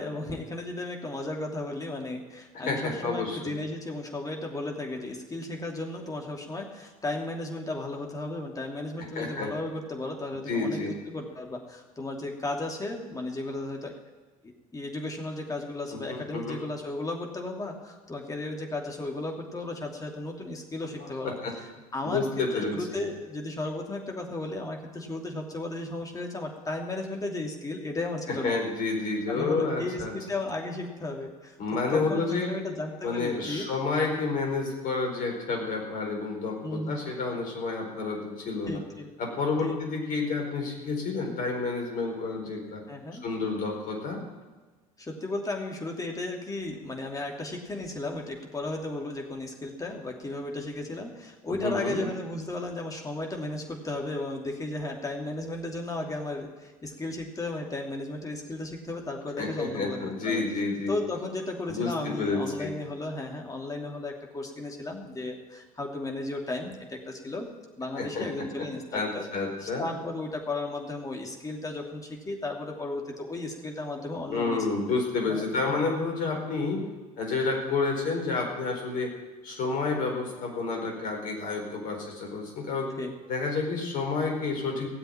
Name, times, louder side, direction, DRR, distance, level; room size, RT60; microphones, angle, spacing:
voice 1, 0.0-14.0 14.7-21.4 21.9-28.6 29.3-31.6 31.9-33.7 36.6-37.1 38.7-39.1 39.6-39.8 42.9-43.2 45.0-60.4 60.9-67.5 67.8-69.3 69.6-74.7 75.3-75.4 83.0-83.1, left 2 dB, 20° left, 1 dB, 2.9 m, -35 dB
voice 2, 2.6-3.5 9.1-9.5 10.5-10.9 15.9-16.6 21.2-21.5 22.0-23.0 28.4-30.1 31.6-32.5 33.0-38.8 39.2-42.8 43.2-44.2 51.6-52.1 59.4-60.9 61.7-62.7 68.0-68.7 68.9-69.9 74.2-76.9 77.2-79.1 79.4-82.9 83.3-84.9, left 3 dB, 45° left, 1 dB, 4.6 m, -30 dB
17.0 x 7.7 x 8.9 m, 1.3 s
figure-of-eight pair, 65°, 19 cm